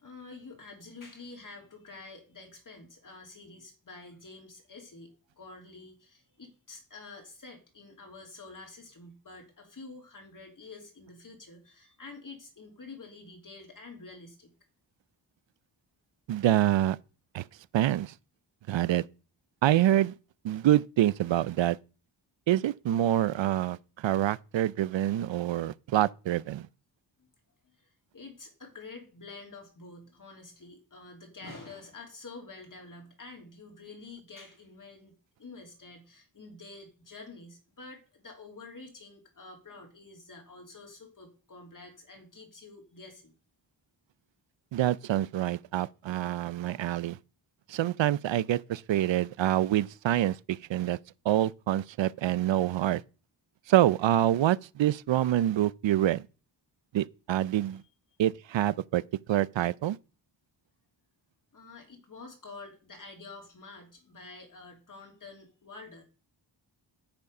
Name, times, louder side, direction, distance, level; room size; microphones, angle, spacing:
voice 1, 0.0-14.5 27.2-27.3 27.6-43.3 61.5-66.0, left 3 dB, 45° left, 3.1 m, -48 dB
voice 2, 16.3-17.0 17.3-17.4 17.7-18.1 18.7-19.0 19.6-20.1 20.4-21.8 22.5-26.7 44.7-47.2 47.7-51.0 51.2-53.0 53.7-56.2 56.9-57.8 58.2-59.0 59.3-60.0, right 12 dB, 75° right, 0.6 m, -26 dB
8.8 x 8.4 x 5.4 m
wide cardioid pair, 120°, 45 cm